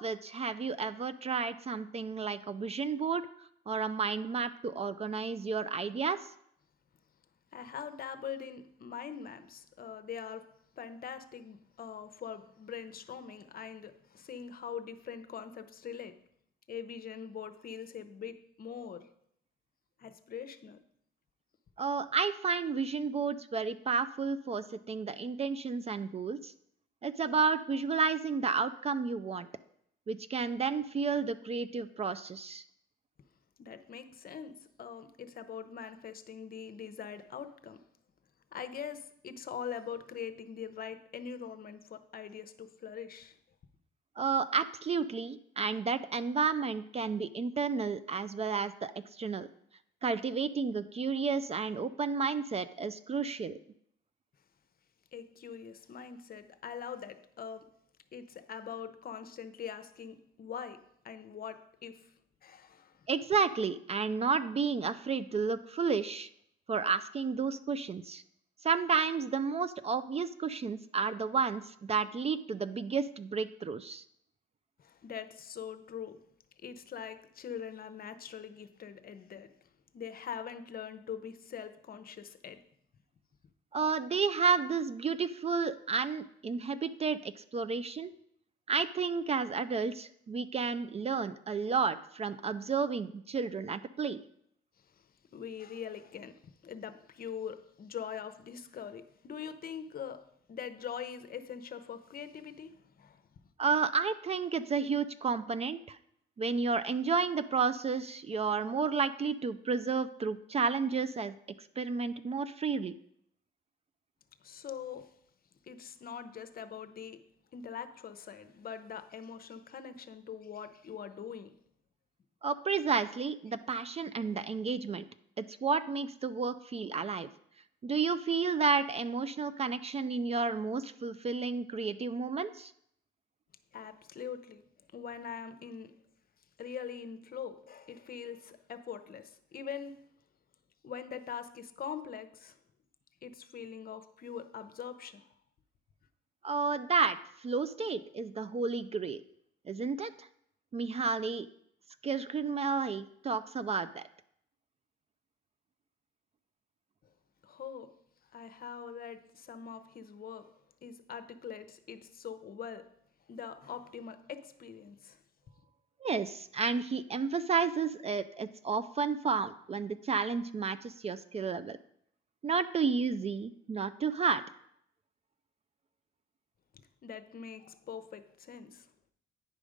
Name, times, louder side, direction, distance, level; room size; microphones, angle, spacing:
voice 1, 0.0-3.2 3.7-6.2 21.8-26.5 27.0-29.5 30.1-32.6 44.2-49.5 50.0-53.6 63.1-66.3 66.7-68.2 68.6-74.0 83.7-88.1 88.7-94.2 103.6-106.0 106.4-111.3 111.8-112.9 122.4-125.1 125.4-127.3 127.8-132.7 146.4-149.2 149.7-150.3 150.7-151.5 152.0-154.1 166.0-171.8 172.4-174.4, right 5 dB, 30° right, 0.4 m, -31 dB
voice 2, 7.5-16.2 16.7-19.1 20.0-20.8 33.6-37.8 38.5-43.4 55.1-57.7 58.1-62.1 62.4-63.1 74.8-76.2 76.6-79.5 79.9-82.6 94.9-95.0 95.3-103.5 114.4-115.2 115.7-117.2 117.5-121.6 123.7-123.8 124.2-124.4 133.7-136.0 136.6-140.0 140.8-142.6 143.2-145.3 157.4-158.0 158.3-160.5 160.8-162.9 163.3-165.2 177.0-178.9, left 8 dB, 50° left, 0.7 m, -43 dB
9.6 x 5.0 x 5.0 m
cardioid pair, 90°, 20 cm